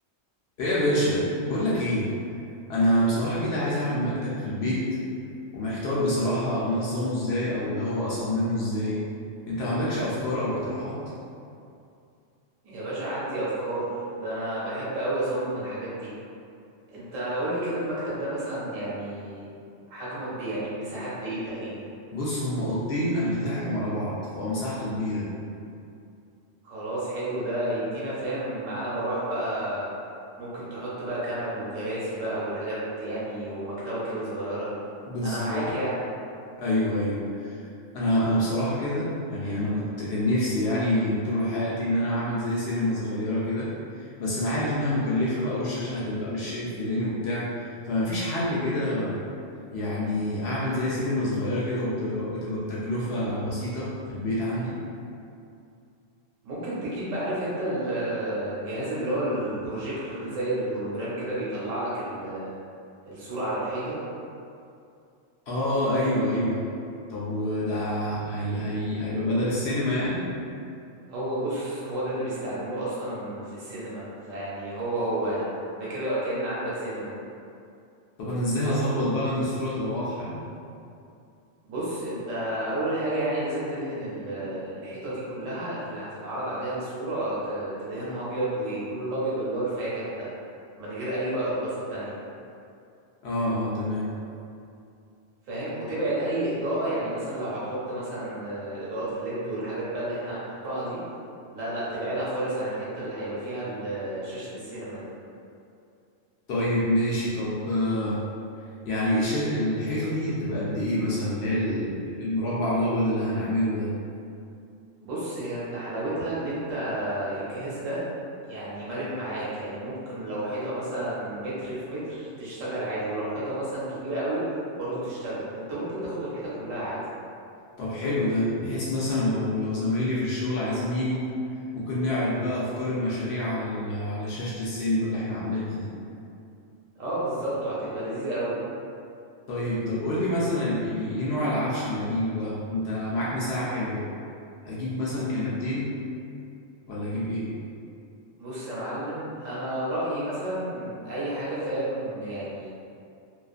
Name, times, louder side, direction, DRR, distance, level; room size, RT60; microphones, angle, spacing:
voice 1, 0.6-2.1 2.7-4.8 5.5-9.0 9.4-11.0 22.1-25.3 35.1-35.7 36.6-37.6 37.9-43.7 44.0-49.2 49.7-54.7 65.5-66.6 67.1-70.2 78.2-80.4 93.2-94.1 106.5-108.2 108.9-113.9 127.8-131.2 131.7-135.9 139.5-144.0 144.6-145.9 146.9-147.5, left 1 dB, 65° left, -7 dB, 0.7 m, -27 dB
voice 2, 12.6-16.1 16.9-19.5 19.9-21.9 26.6-29.9 30.4-34.7 35.2-36.0 56.4-62.6 63.0-64.0 71.1-77.1 81.6-90.3 90.8-92.1 95.5-101.0 101.5-105.1 115.0-118.0 118.4-124.4 124.8-127.0 136.9-138.6 148.4-152.7, right 1 dB, 75° right, -8 dB, 1.2 m, -31 dB
2.4 x 2.4 x 2.4 m, 2.5 s
omnidirectional pair, 1.3 m